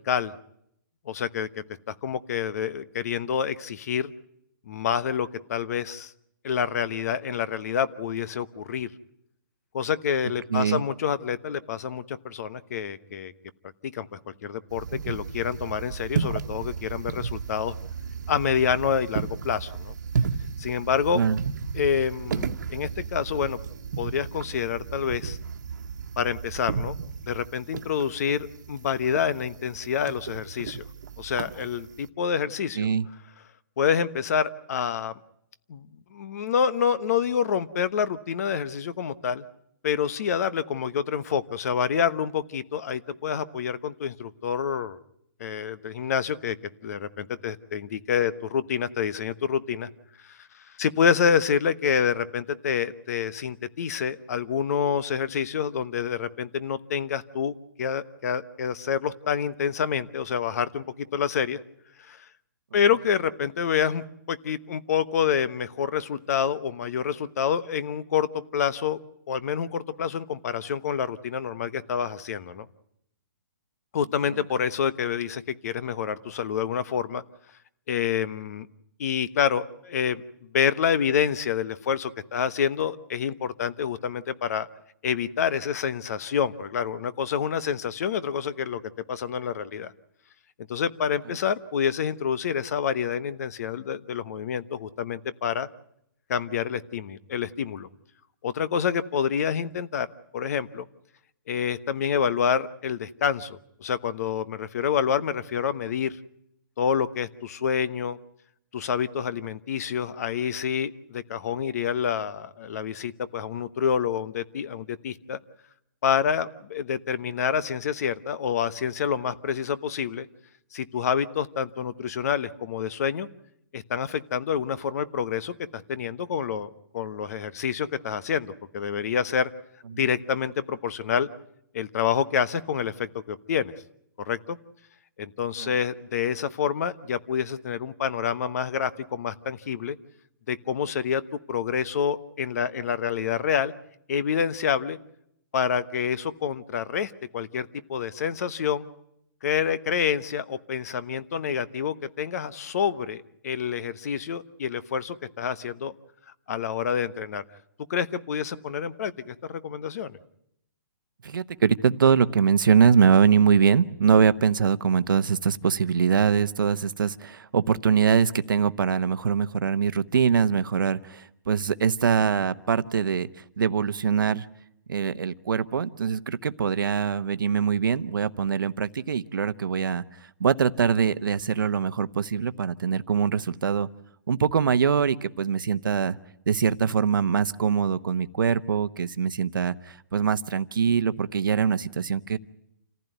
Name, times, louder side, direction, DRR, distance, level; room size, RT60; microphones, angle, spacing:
voice 1, 1.1-4.1 4.7-6.1 6.4-8.9 9.7-13.3 13.8-17.7 18.3-19.9 20.6-21.2 21.7-23.6 24.0-25.4 26.2-27.0 27.3-30.9 31.2-32.9 33.8-35.1 35.7-39.4 39.8-45.0 45.4-46.6 46.8-49.9 50.2-61.6 62.1-62.2 62.7-69.0 69.3-72.7 73.9-77.2 77.9-78.7 79.0-80.2 80.5-84.7 85.0-88.8 89.1-89.9 90.7-95.7 96.3-97.9 98.4-100.1 100.3-100.9 101.5-106.2 106.8-108.2 108.7-115.4 116.0-120.3 120.7-123.3 123.7-129.5 130.0-131.3 131.7-133.7 134.2-134.6 135.2-140.0 140.5-141.2 141.5-143.7 144.1-145.0 145.5-148.8 149.4-155.9 156.5-157.4 157.9-160.2, left 7 dB, 50° left, 15 dB, 1.1 m, -27 dB
voice 2, 10.5-10.8 21.1-21.4 32.7-33.0 135.6-135.7 161.2-173.3 173.6-174.5 174.9-180.0 180.4-183.9 184.3-186.2 186.5-192.4, right 6 dB, 80° right, 13 dB, 1.0 m, -23 dB
sound 1, 14.7-32.1, right 6 dB, 60° right, 1.4 m, -33 dB
28.0 x 15.0 x 9.3 m, 0.77 s
hypercardioid pair, 160°, 11 cm